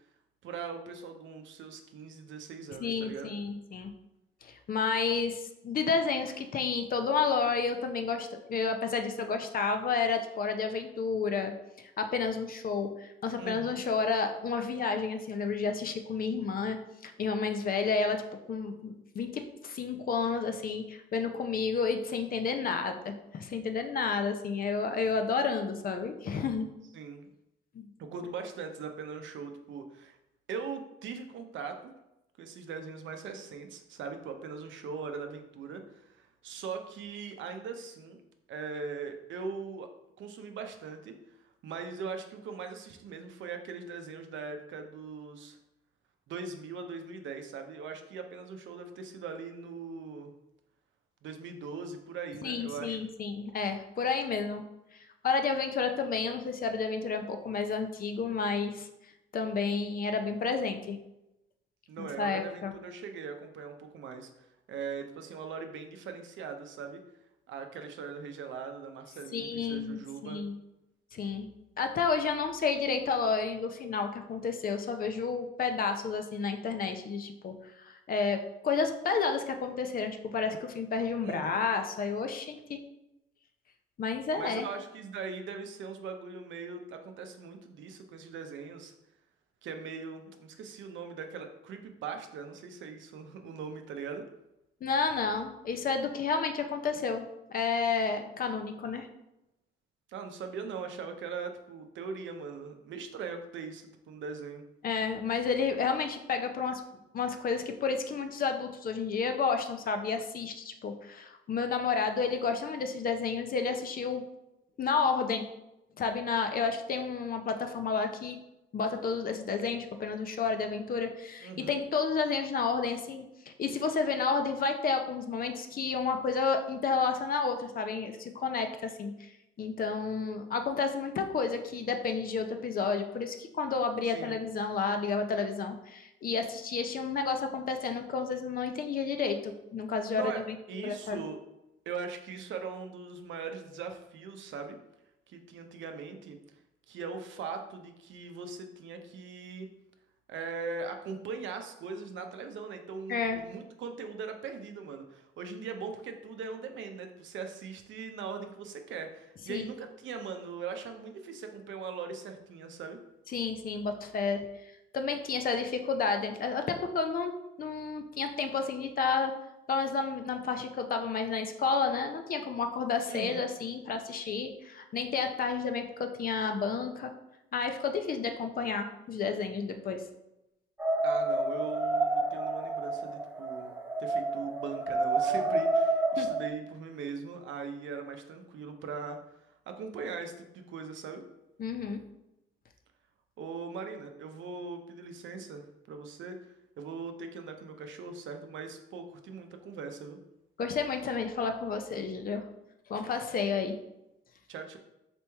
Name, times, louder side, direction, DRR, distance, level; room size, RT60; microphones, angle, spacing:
voice 1, 0.4-3.3 13.4-13.8 26.9-27.3 28.0-30.2 30.5-31.9 32.4-38.2 38.5-39.9 40.2-45.6 46.3-50.3 51.2-53.0 61.9-67.0 67.5-70.4 81.2-81.6 84.3-88.9 89.6-94.3 100.1-104.6 121.4-121.8 134.0-134.4 140.1-141.4 141.9-144.8 145.3-146.4 146.9-149.7 150.3-163.0 173.1-173.4 181.0-183.7 184.0-191.2 193.4-200.2 204.5-204.8, right 5 dB, 70° right, 6 dB, 0.6 m, -40 dB
voice 2, 2.8-3.9 4.4-11.5 11.8-16.8 17.0-26.7 27.7-27.9 52.4-54.6 55.2-58.9 59.3-61.0 62.0-62.7 69.3-70.5 71.1-71.5 71.8-82.8 84.0-84.7 94.8-99.1 104.8-106.8 107.1-114.3 114.8-115.5 116.0-118.4 118.7-129.3 129.6-141.2 153.1-153.4 159.5-159.7 163.3-164.4 164.9-167.3 167.6-169.3 169.7-177.1 177.5-180.0 186.2-186.3 191.6-192.0 200.6-202.4 202.9-203.8, left 5 dB, 45° left, 7 dB, 0.5 m, -31 dB
sound 1, 180.8-186.5, right 2 dB, 10° right, 0.4 m, -29 dB
4.3 x 3.0 x 3.4 m, 0.89 s
cardioid pair, 90°, 20 cm